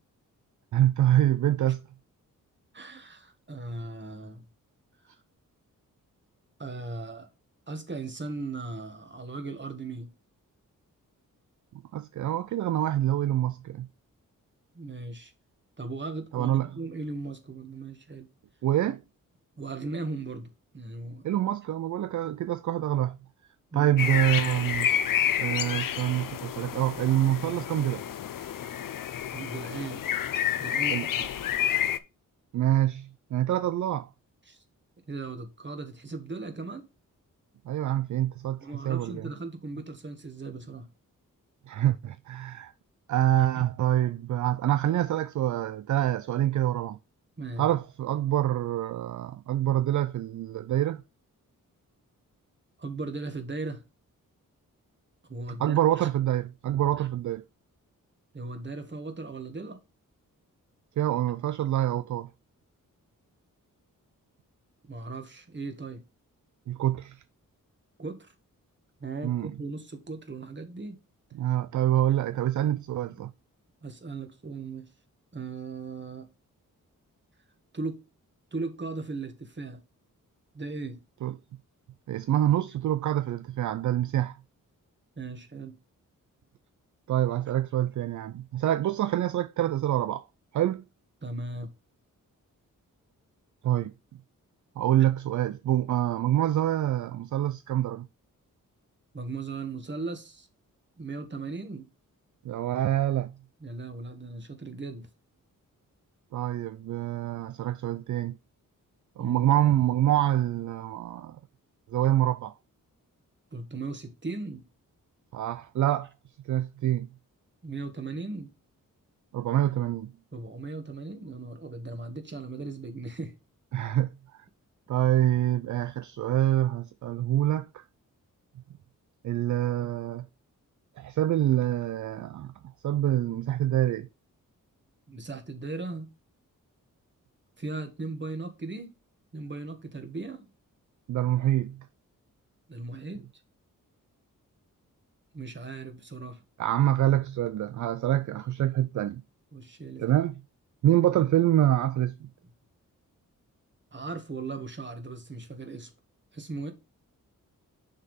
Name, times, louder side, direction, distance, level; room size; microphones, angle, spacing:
voice 1, 0.7-1.8 11.9-13.9 16.3-16.8 18.6-19.0 21.2-23.2 23.7-24.9 25.4-28.0 30.9-31.0 32.5-34.1 37.7-39.3 41.7-42.7 43.1-47.0 47.6-51.0 55.6-57.4 61.0-62.3 66.7-67.2 69.2-69.6 71.3-73.3 81.2-81.3 82.1-84.4 87.1-90.3 90.5-90.8 93.6-93.9 94.8-98.1 102.4-103.3 106.3-108.4 109.2-111.4 111.9-112.5 115.3-116.1 116.4-117.1 119.3-120.1 123.7-124.1 124.9-127.8 129.2-130.3 131.0-132.5 132.8-134.1 141.1-141.9 146.6-149.2 150.0-150.3 150.8-152.3, right 12 dB, 60° right, 0.4 m, -26 dB
voice 2, 2.7-4.4 6.6-7.3 7.7-10.1 14.7-15.3 15.8-18.3 19.6-21.2 23.7-23.9 29.3-30.0 30.6-31.3 34.5-34.6 35.1-36.9 38.6-40.9 43.5-43.6 47.4-47.7 52.8-53.8 55.3-56.1 57.0-57.1 58.3-59.8 64.9-66.0 68.0-68.3 69.0-71.0 73.8-74.9 75.3-76.3 77.7-78.0 78.5-79.8 80.5-81.0 85.2-85.7 91.2-91.7 99.1-100.5 101.0-101.9 103.6-105.1 109.2-109.4 113.5-114.6 117.6-118.5 120.3-123.3 135.1-136.1 137.6-138.9 139.3-140.5 142.7-143.2 145.3-146.4 149.5-150.0 153.9-155.9 156.3-156.7, right 3 dB, 35° right, 1.7 m, -37 dB
sound 1, 24.0-32.0, left 9 dB, 70° left, 0.6 m, -29 dB
6.4 x 3.7 x 5.6 m
cardioid pair, 60°, 34 cm